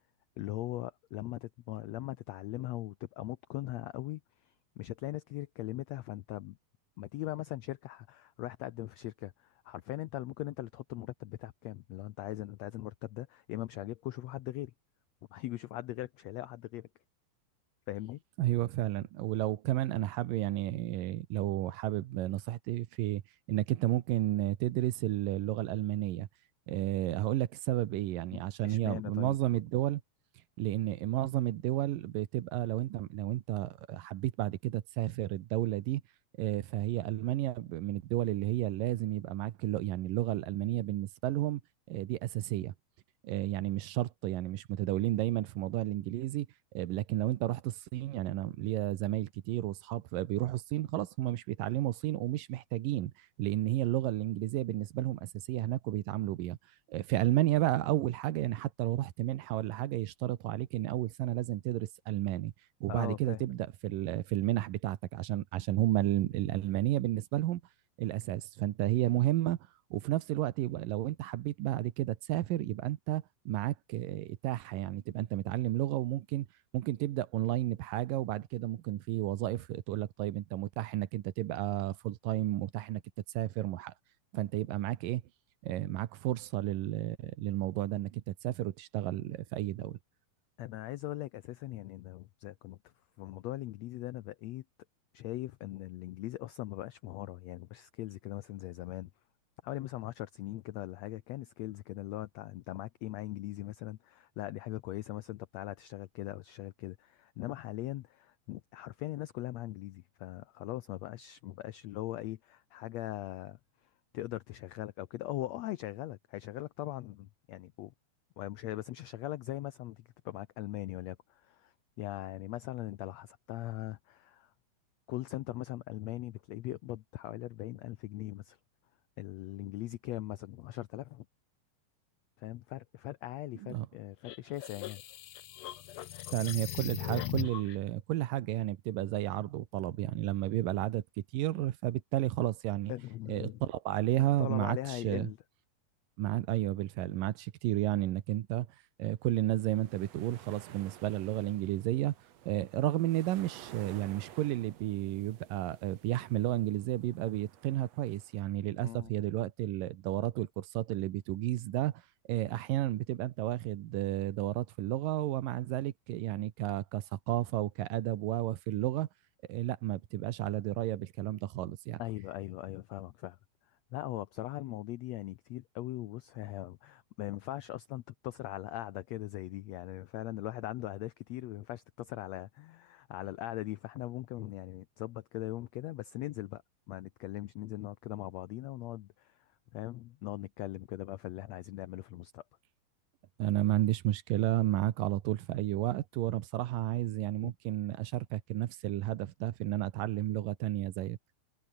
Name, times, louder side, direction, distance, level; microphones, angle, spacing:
voice 1, 0.4-6.6 7.0-14.7 15.3-16.9 17.9-18.2 28.6-29.4 62.9-63.4 90.6-94.6 95.1-99.1 99.6-113.6 114.1-117.9 118.4-124.5 125.1-128.6 129.2-131.2 132.4-135.0 142.9-143.6 144.4-145.4 158.8-159.1 172.0-173.4 173.9-186.6 186.9-189.4 189.7-192.4 197.4-197.5, left 15 dB, 90° left, 1.5 m, -40 dB
voice 2, 18.4-23.2 23.5-26.3 26.7-30.0 30.6-36.0 36.4-41.6 41.9-42.7 43.2-46.5 46.7-53.1 53.4-56.6 56.9-62.5 62.8-67.6 68.0-69.6 69.9-76.5 76.7-83.0 83.3-83.9 84.3-85.2 85.6-90.0 133.6-133.9 136.3-141.0 141.3-142.9 143.3-145.3 146.2-148.7 149.0-152.1 152.4-161.9 162.3-169.1 169.5-172.0 193.4-201.2, right 15 dB, 80° right, 2.7 m, -32 dB
sound 1, 134.2-137.7, left 13 dB, 65° left, 1.8 m, -39 dB
sound 2, 149.3-158.6, right 11 dB, 60° right, 2.2 m, -55 dB
omnidirectional pair, 3.9 m